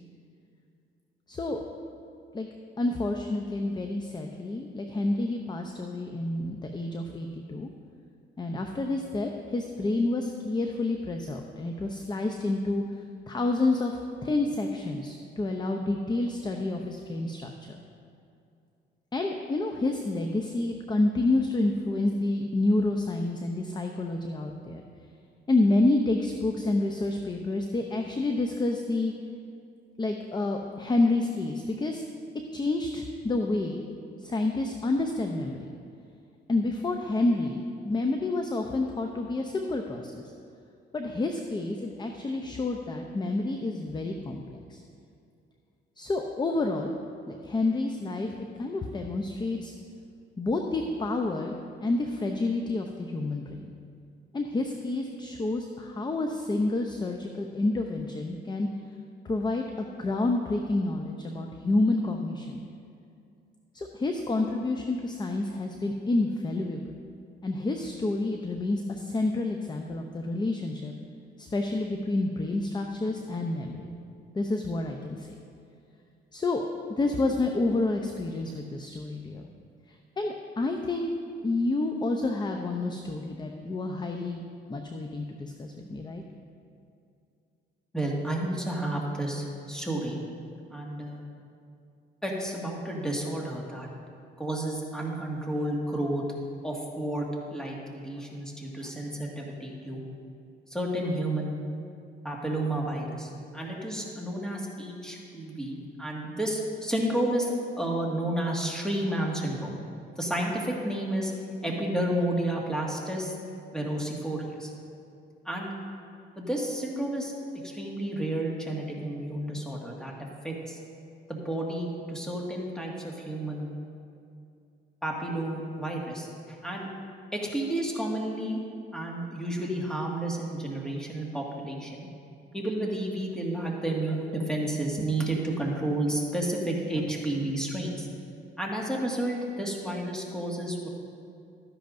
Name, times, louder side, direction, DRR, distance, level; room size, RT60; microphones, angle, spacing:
voice 1, 1.3-1.6 2.3-2.5 2.8-7.7 8.4-12.8 13.3-17.8 19.1-24.8 25.5-29.1 30.0-32.0 32.5-33.8 34.2-35.7 36.5-40.3 40.9-44.8 46.0-46.9 47.3-49.7 50.4-53.7 54.3-58.7 59.2-62.6 63.7-66.9 67.4-70.9 71.4-74.0 74.3-75.3 76.3-76.6 77.0-79.5 79.9-81.1 81.4-84.4 84.7-86.2, left 2 dB, 20° left, 4 dB, 0.6 m, -29 dB
voice 2, 87.9-90.2 90.7-91.2 92.2-93.9 94.4-96.2 96.6-97.3 97.5-100.0 100.7-101.5 102.2-109.8 110.2-111.3 111.6-113.4 113.7-114.7 115.4-115.7 116.3-117.3 117.6-120.1 120.4-120.8 121.3-123.7 125.0-126.9 127.3-128.6 128.9-132.1 132.5-138.1 138.6-140.9, right 1 dB, 5° left, -2 dB, 1.8 m, -31 dB
13.0 x 10.5 x 2.6 m, 2.4 s
cardioid pair, 90°, 20 cm